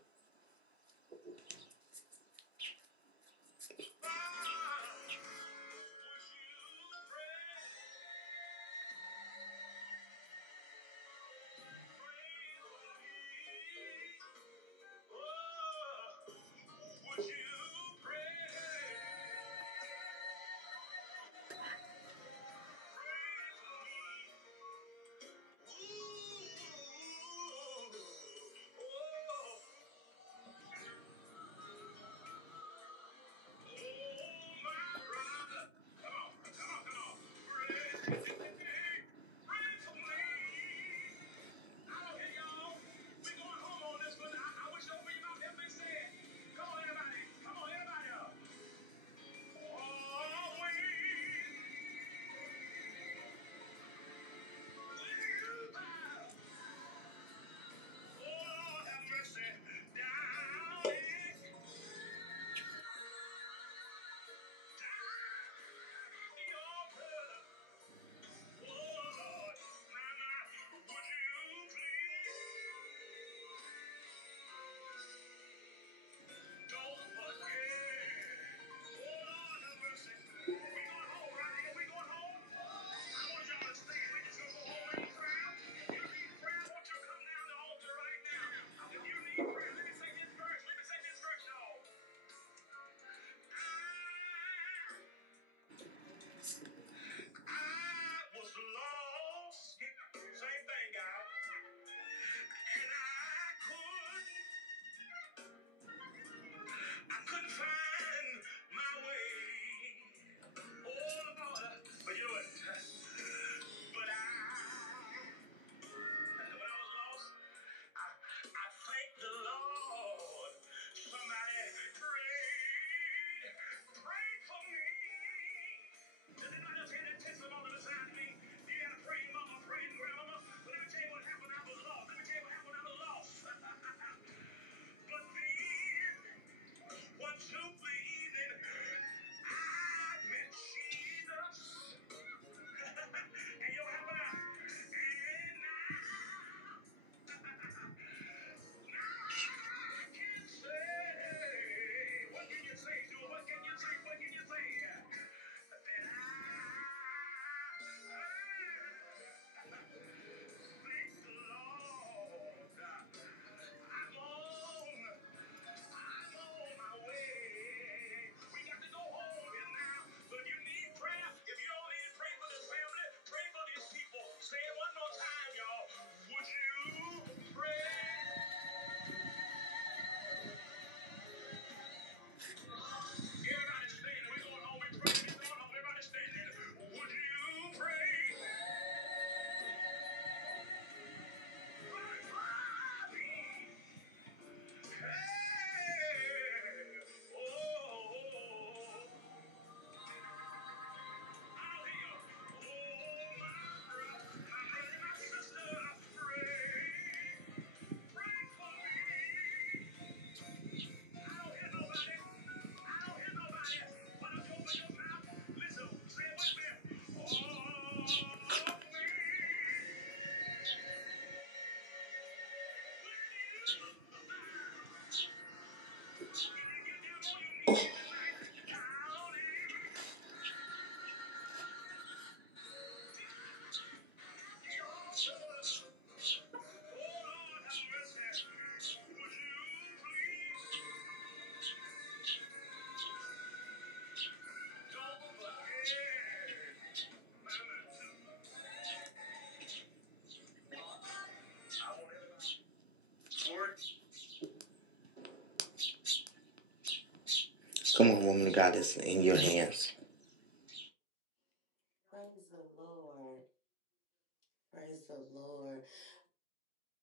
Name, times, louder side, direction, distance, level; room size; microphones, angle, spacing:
voice 1, 4.0-35.6 36.0-38.2 38.6-39.0 39.5-41.5 41.9-249.8 250.4-252.5 253.3-253.7, left 2 dB, 65° left, 1.7 m, -46 dB
voice 2, 38.0-38.5 79.3-79.7 80.5-80.6 82.9-83.6 84.7-85.1 85.9-86.0 88.4-88.6 89.0-89.1 89.4-89.5 96.4-96.6 149.3-149.5 182.4-182.5 185.0-185.5 204.3-205.1 210.7-210.9 211.3-211.4 211.7-212.1 213.7-213.8 214.7-214.8 216.4-216.5 217.2-217.6 217.9-218.6 220.6-220.7 223.7-223.8 225.1-225.3 226.3-226.5 227.2-227.3 227.7-228.0 229.9-230.1 230.4-230.8 231.5-231.6 233.7-233.8 235.2-235.3 235.6-235.8 236.2-236.4 237.7-237.8 238.3-238.4 238.8-239.0 241.6-241.7 242.2-242.4 243.0-243.1 244.2-244.3 245.9-246.0 246.9-247.1 247.5-247.6 248.8-249.0 249.7-249.8 250.7-250.8 251.7-251.8 252.4-252.6 253.3-253.5 253.8-253.9 254.2-254.4 255.2-255.3 255.8-256.2 256.8-257.0 257.3-257.5 257.8-259.9 260.7-260.9, right 2 dB, 50° right, 0.4 m, -36 dB
voice 3, 262.1-263.4 264.7-266.3, left 1 dB, 40° left, 1.1 m, -51 dB
3.2 x 3.1 x 2.7 m
figure-of-eight pair, 155°, 44 cm